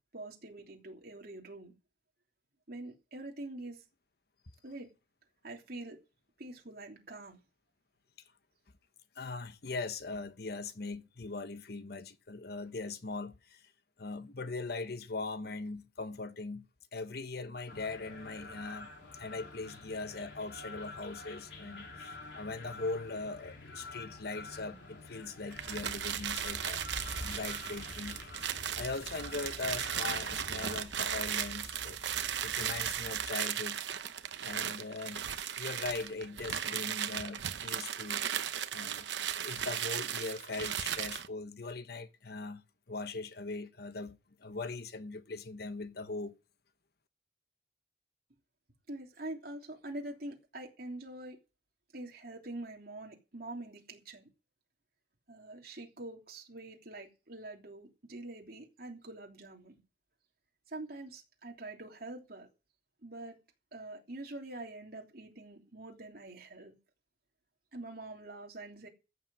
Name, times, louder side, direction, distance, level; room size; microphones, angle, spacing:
voice 1, 0.1-1.7 2.7-3.8 4.6-4.9 5.4-6.0 6.4-7.4 48.9-51.4 51.9-54.3 55.3-59.8 60.7-62.5 63.0-63.4 63.7-66.7 67.7-68.9, right 2 dB, 60° right, 3.2 m, -45 dB
voice 2, 9.1-13.7 14.0-16.7 16.9-18.9 19.2-26.8 27.2-32.0 32.4-33.8 34.4-35.2 35.6-42.6 42.9-46.3, left 3 dB, 65° left, 1.2 m, -40 dB
sound 1, 17.7-30.8, left 3 dB, 85° left, 3.8 m, -48 dB
sound 2, 25.5-41.3, right 9 dB, 90° right, 0.9 m, -36 dB
sound 3, 25.6-33.3, left 1 dB, 25° left, 2.2 m, -49 dB
14.5 x 7.7 x 7.6 m
head